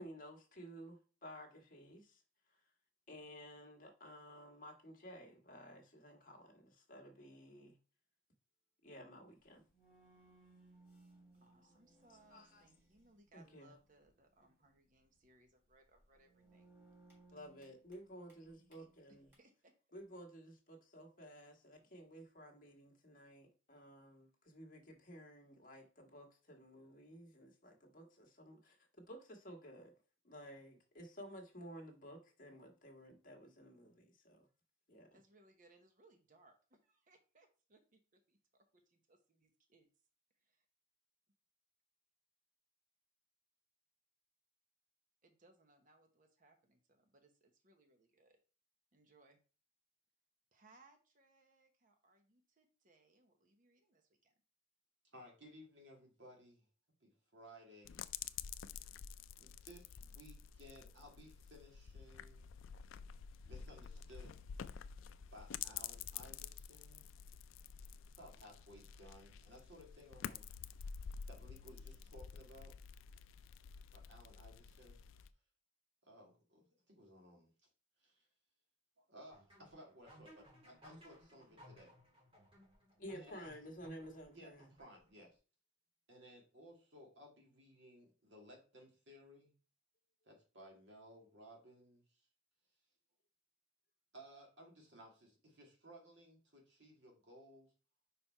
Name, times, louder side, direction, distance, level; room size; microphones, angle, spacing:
voice 1, 0.0-2.2 3.1-7.8 8.8-9.6 12.3-12.6 13.3-13.7 17.3-19.3 19.9-29.9 30.2-34.5 34.9-35.2 83.0-84.7, equal, 45° left, 1.5 m, -54 dB
sound 1, 9.4-19.3, right 2 dB, 10° right, 3.0 m, -67 dB
voice 2, 11.4-16.7 19.1-19.7 35.1-39.9 40.3-40.6 45.2-48.4 48.9-49.4 50.5-54.3, right 2 dB, 45° right, 0.9 m, -69 dB
voice 3, 55.1-56.7 57.0-58.0 59.4-62.5 63.5-64.4 65.3-67.1 68.2-70.5 71.3-72.8 73.9-75.0 76.0-77.5 78.0-78.3 79.0-81.9 83.1-83.5 84.3-85.4 86.1-89.5 90.2-92.2 94.1-97.7, equal, 65° right, 2.1 m, -59 dB
sound 2, 57.8-75.3, left 8 dB, 90° left, 0.4 m, -49 dB
sound 3, 79.3-85.2, equal, 30° right, 2.2 m, -61 dB
5.3 x 4.5 x 4.3 m
head